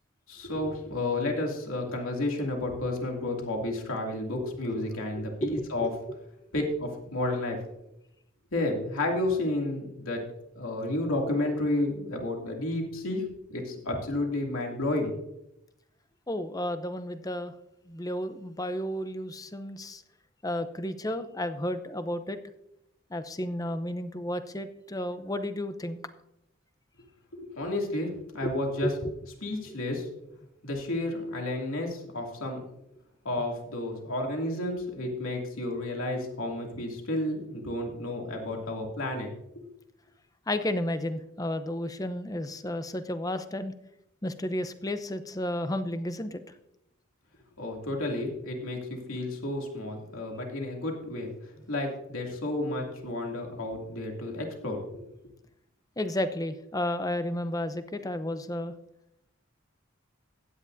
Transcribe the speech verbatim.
So uh, let us uh, conversation about personal growth, hobbies, travel, books, music, and the piece of bit of modern life. Hey, have you seen that uh, new documentary about the deep sea? It's absolutely mind blowing. Oh, uh, the one with the bio- bioluminescence uh, creature. I've heard about it. I've seen uh, meaning to watch it. Uh, what did you think? Honestly, I was just speechless. The sheer aliveness of some of those organisms, it makes you realize how much we still don't know about our planet. I can imagine. Uh, the ocean is uh, such a vast and mysterious place. It's uh, humbling, isn't it? Oh, totally. It makes you feel so small, uh, but in a good way. Like there's so much wonder out there to explore. Exactly. Uh, I remember as a kid, I was uh,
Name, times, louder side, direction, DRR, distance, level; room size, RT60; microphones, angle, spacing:
voice 1, 0.3-5.9 6.5-7.6 8.5-10.2 10.5-13.2 13.5-15.2 27.3-28.9 29.4-30.1 30.6-32.6 33.2-39.3 39.5-39.7 47.6-51.3 51.7-55.0, left 1 dB, 80° left, 1 dB, 2.7 m, -31 dB
voice 2, 4.3-4.8 5.2-6.2 16.3-17.5 17.9-20.0 20.4-22.4 23.1-26.0 28.4-29.1 29.7-29.8 40.5-43.7 44.2-46.4 56.0-58.7, left 1 dB, 15° left, 10 dB, 0.7 m, -32 dB
15.5 x 9.9 x 2.7 m, 0.82 s
head